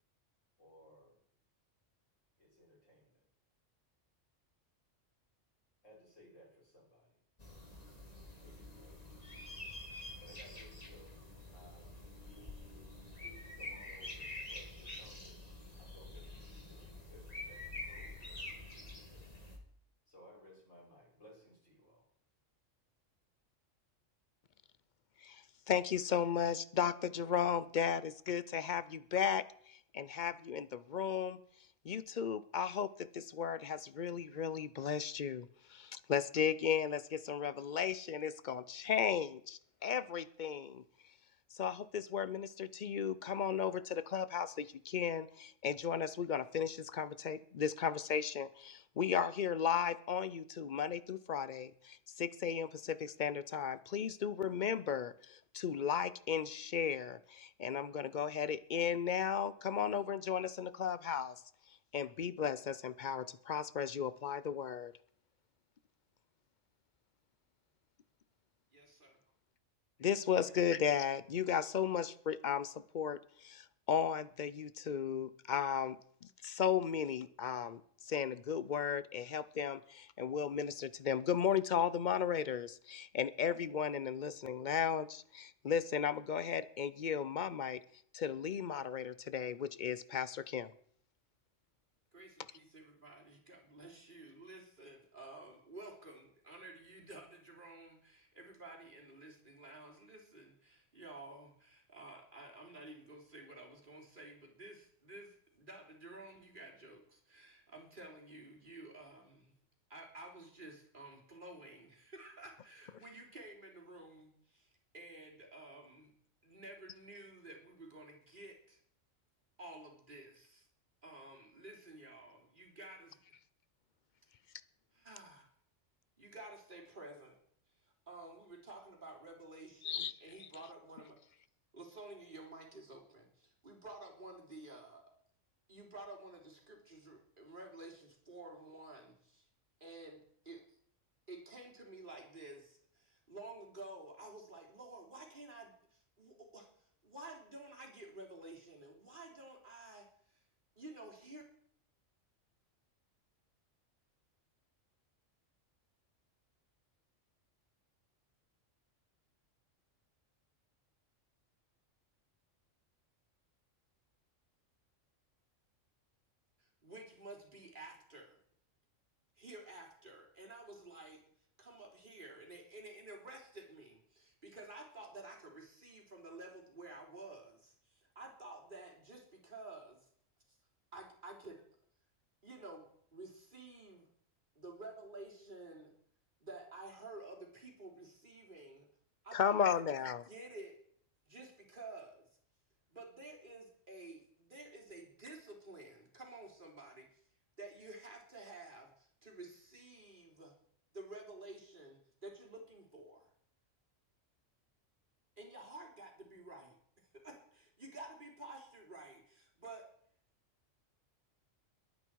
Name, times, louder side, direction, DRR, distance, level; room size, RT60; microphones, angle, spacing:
voice 1, 0.6-1.1 2.4-3.3 5.8-7.2 8.4-9.5 10.2-11.1 11.5-15.4 15.7-19.3 20.1-22.1, equal, 70° left, -3 dB, 7.1 m, -61 dB
sound 1, 7.4-19.6, left 2 dB, 30° left, 2.3 m, -48 dB
voice 2, 25.7-31.4 31.8-40.8 41.5-61.3 61.9-64.9 70.0-77.8 78.1-87.8 88.1-90.7 129.8-130.1 130.4-130.5 189.3-190.2, left 8 dB, 50° left, 16 dB, 0.6 m, -35 dB
voice 3, 68.7-69.2 92.1-109.5 109.9-116.1 116.4-118.8 119.6-120.7 121.0-123.2 124.9-125.5 126.2-127.4 128.1-131.2 131.7-135.0 135.7-139.5 139.8-140.6 141.3-146.7 147.0-150.4 150.8-151.4 166.6-168.4 169.4-171.2 171.6-180.1 180.9-181.6 182.4-184.1 184.6-185.9 186.4-188.9 189.2-189.7 190.3-190.8 191.3-192.3 192.9-197.1 197.6-200.6 200.9-203.3 205.4-206.8 207.2-209.9, right 2 dB, 40° right, -1 dB, 3.6 m, -52 dB
21.5 x 9.5 x 4.7 m, 0.64 s
omnidirectional pair, 1.3 m